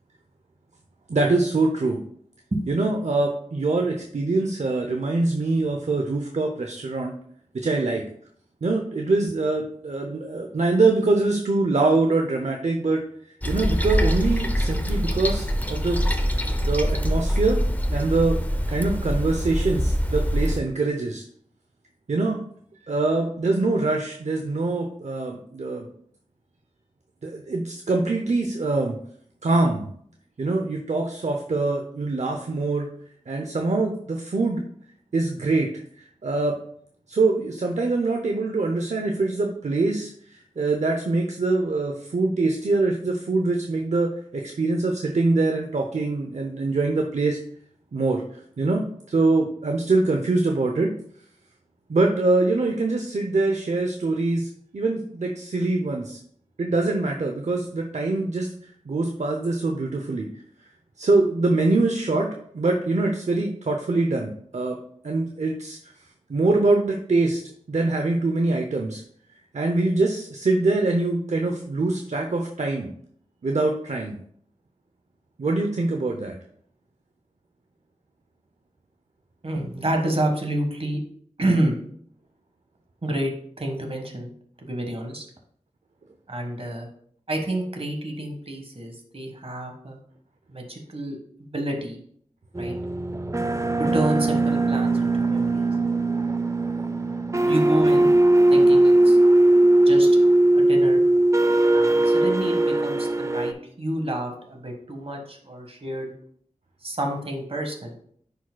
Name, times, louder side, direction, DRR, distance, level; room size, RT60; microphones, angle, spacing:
voice 1, 1.1-2.0 2.7-7.1 7.5-8.0 8.6-13.0 13.5-16.0 16.6-17.6 17.9-18.3 18.7-21.2 22.1-22.4 22.9-25.9 27.2-29.0 29.4-29.9 30.4-32.9 33.3-34.6 35.1-35.7 36.0-36.6 37.1-47.4 47.9-48.2 48.6-50.9 51.9-56.2 56.6-60.3 61.0-64.8 65.0-65.9 66.3-67.4 67.7-69.0 69.5-72.9 73.4-74.2 75.4-76.3, right 3 dB, 65° right, 2 dB, 0.6 m, -24 dB
Toilet flush, 13.4-20.6, equal, 15° left, 0.7 m, -24 dB
voice 2, 79.4-81.0 81.4-81.8 83.0-84.3 84.6-85.2 86.3-86.9 87.3-90.0 90.5-92.0 92.6-92.7 93.8-95.6 97.5-98.1 98.5-99.2 99.9-100.1 100.5-101.0 101.7-106.1 106.8-107.9, right 1 dB, 50° right, 2 dB, 1.5 m, -29 dB
sound 1, 92.6-103.5, right 2 dB, 25° right, 0.4 m, -19 dB
10.0 x 4.9 x 2.3 m, 0.63 s
wide cardioid pair, 70°, 13 cm